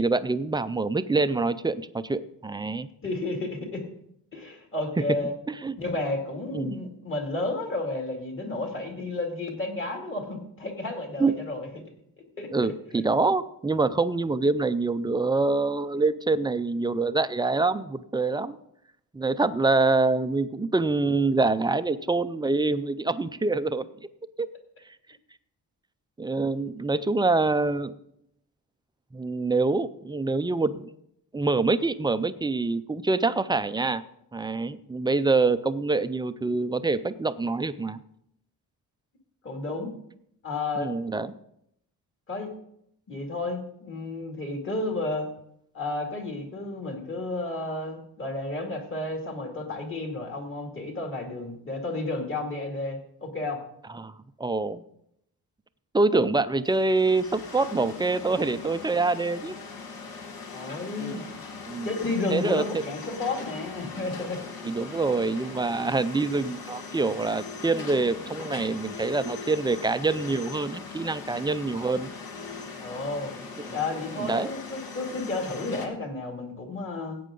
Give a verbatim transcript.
Thì bạn ấy bảo mở mic lên mà nói chuyện trò chuyện đấy. OK, nhưng mà cũng Ừm. mình lớn hết rồi mà, làm gì đến nỗi phải đi lên game tán gái, đúng hông? Tán gái ngoài đời cho rồi. Ừ, thì đó, nhưng mà không nhưng mà game này nhiều đứa lên trên này nhiều đứa dạy gái lắm, buồn cười lắm. Nói thật là mình cũng từng gả gái để chôn mấy mấy cái ông kia rồi. Ờ, nói chung là nếu nếu như một mở mic ấy, mở mic thì cũng chưa chắc có phải nha. Đấy, bây giờ công nghệ nhiều thứ có thể fake giọng nói được mà. Cũng đúng. Ờ, Ừm, đấy. có vậy thôi, ừm, thì cứ ờ, ờ, có gì cứ mình cứ ờ, gọi là ra uống cà phê xong rồi tôi tải game rồi ông ông chỉ tôi vài đường để tôi đi rừng cho ông đi a đê, OK không? À, ồ, tôi tưởng bạn phải chơi support bảo kê tôi để tôi chơi a đê chứ. Ôi, Ừm, ừm, chết đi thế rừng cũng là được một thế dạng support nè. thì đúng rồi, nhưng mà đi rừng nó, kiểu là, thiên về trong này mình thấy là nó thiên về cá nhân nhiều hơn ấy, kỹ năng cá nhân nhiều hơn. Ồ, ờ, vậy thôi Đấy. cứ cứ cứ cứ chơi thử để đằng nào mình cũng ờ,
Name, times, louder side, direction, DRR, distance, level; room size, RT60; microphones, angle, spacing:
voice 1, 0.0-2.9 5.1-5.2 5.6-5.7 6.5-6.8 11.2-11.4 12.5-18.6 19.1-23.9 24.4-24.5 26.2-27.9 29.1-30.9 31.3-34.0 34.3-38.0 40.8-41.3 54.0-54.1 54.4-54.8 55.9-59.5 61.0-61.3 61.7-61.9 62.3-62.8 64.6-72.1 73.6-73.8 74.2-74.5, right 3 dB, 10° right, 12 dB, 0.4 m, -25 dB
voice 2, 3.0-3.8 4.3-5.3 5.8-11.8 12.4-12.7 39.4-39.9 40.4-40.9 42.3-42.5 43.1-45.3 45.7-53.6 60.5-61.2 61.8-64.4 72.8-73.4 73.7-77.2, left 2 dB, 35° left, 2 dB, 2.5 m, -32 dB
sound 1, 56.6-75.9, left 4 dB, 65° left, 1.8 m, -40 dB
16.0 x 8.6 x 3.8 m, 0.74 s
wide cardioid pair, 140°, 38 cm